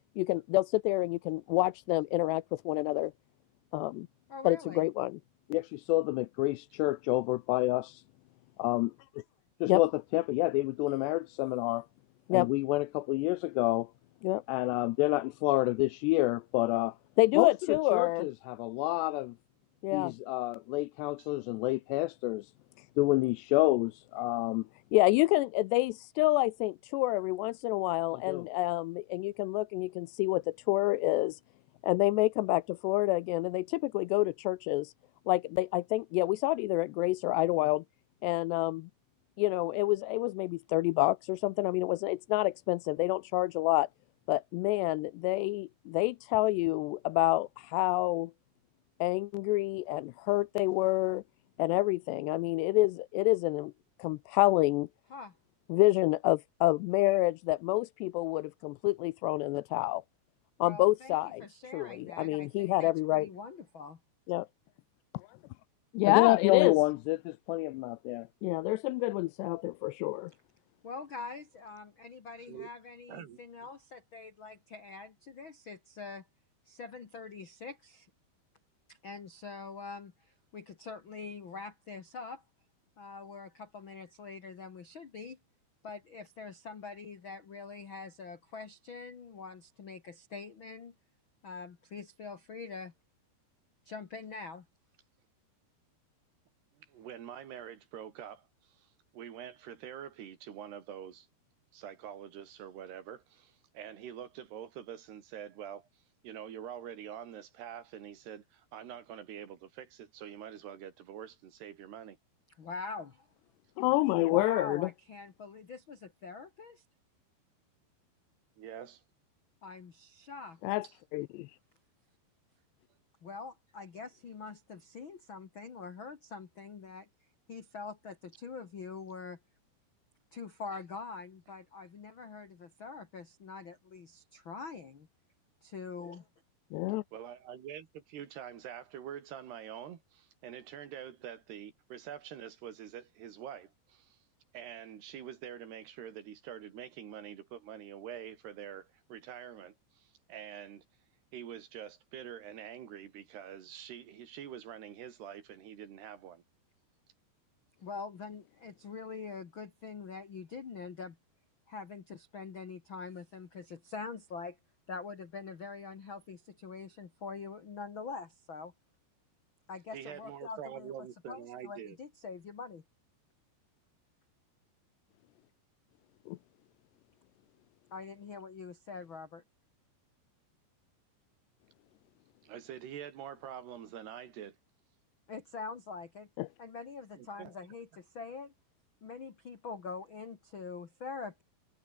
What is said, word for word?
you can, they'll sit there and you can watch them interact with one another. Um, oh, but really? It's a great one. We actually saw them at Grace Church over by us. Um, just yep. north of Tampa. Yeah, they were doing a marriage seminar. And yep. we went a couple of years ago. Yep. And um, they're not in Florida this year, but uh, they do most it too. Of the churches or... have a lot of yeah. these uh, lay counselors and lay pastors doing these shows. Um, yeah, you can. They still, I think, tour every once in a while, and um, and you can look and you can see what the tour is, and they may come back to Florida again, and they typically go to churches. Like they, I think, yeah, we saw it either at Grace or Idlewild, and um, you know, it was it was maybe thirty bucks or something. I mean, it was it's not expensive. They don't charge a lot. But man, they they tell you about how angry and hurt they were and everything. I mean, it is it is a compelling huh. vision of, of marriage that most people would have completely thrown in the towel on well, both sides. Truly, that. I mean, I he had every right. Wonderful. Yeah. Yeah, it is. Ones. There's plenty of them out there. Yeah, there's some good ones out there for sure. Well, guys, um, anybody have anything else that they'd like to add to this? It's uh, seven thirty-six, and so um, we could certainly wrap this up. Uh, we're a couple minutes later than we should be, but if there's somebody that really has a question, wants to make a statement, um, please feel free to jump in now. When my marriage broke up, we went for therapy to one of those psychologists or whatever, and he looked at both of us and said, well, you know, you're already on this path, and he said, I'm not going to be able to fix it, so you might as well get divorced and save your money. Wow. Oh, my wow, word. I can't believe this was a therapist? Yes. I'm shocked. That's crazy. Well, I guess he must have seen something or heard something that he felt that the two of you were too far gone, but I've never heard of a therapist not at least trying to... Yeah. Well, I, I went a few times afterwards on my own, and it turned out that the receptionist was his, his wife, and she was there to make sure that he started making money to put money away for their retirement, and he was just bitter and angry because she he, she was running his life and he didn't have one. Well, then it's really a good thing that you didn't end up having to spend any time with him, because it sounds like that would have been a very unhealthy situation for you nonetheless. So I guess he it worked out the way it was supposed to, and you did save your money. I didn't hear what you said, Robert. I said he had more problems than I did. It sounds like it. And many of the times, I hate to say it, many people go into therapy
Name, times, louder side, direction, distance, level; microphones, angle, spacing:
voice 1, 0.2-3.1 3.7-4.1 4.4-5.2 5.5-7.9 8.6-8.9 9.6-11.8 12.3-13.9 14.2-19.3 19.8-22.4 23.0-24.7 24.9-31.4 31.8-34.9 35.3-37.8 38.2-38.9 39.4-43.9 44.3-48.3 49.0-51.2 51.6-53.7 54.0-54.9 55.7-60.0 60.6-61.4 61.7-63.3 64.3-64.5 65.9-70.3 113.8-114.9 120.6-120.9 121.1-121.5 136.7-137.0 176.3-176.4 186.4-186.5, left 20 dB, 80° left, 2.6 m, -28 dB
voice 2, 4.3-4.9 55.1-55.4 60.6-64.0 70.8-76.3 76.6-78.1 78.9-82.4 83.0-85.4 85.8-90.9 91.4-92.9 93.8-94.6 112.6-113.3 114.1-116.8 119.6-120.6 123.2-127.1 127.5-129.4 130.3-135.1 135.6-136.3 157.8-161.2 161.7-164.6 164.9-168.7 169.7-172.8 177.9-179.4 185.3-186.3 186.6-188.5 189.0-191.4, left 5 dB, 55° left, 1.3 m, -44 dB
voice 3, 73.1-73.4 96.8-101.3 101.7-105.9 106.2-112.2 118.6-119.0 120.8-120.9 137.1-144.2 144.5-150.8 151.3-156.4 169.9-172.0 182.4-184.6 187.1-187.5, right 9 dB, 70° right, 4.3 m, -46 dB
omnidirectional pair, 5.1 m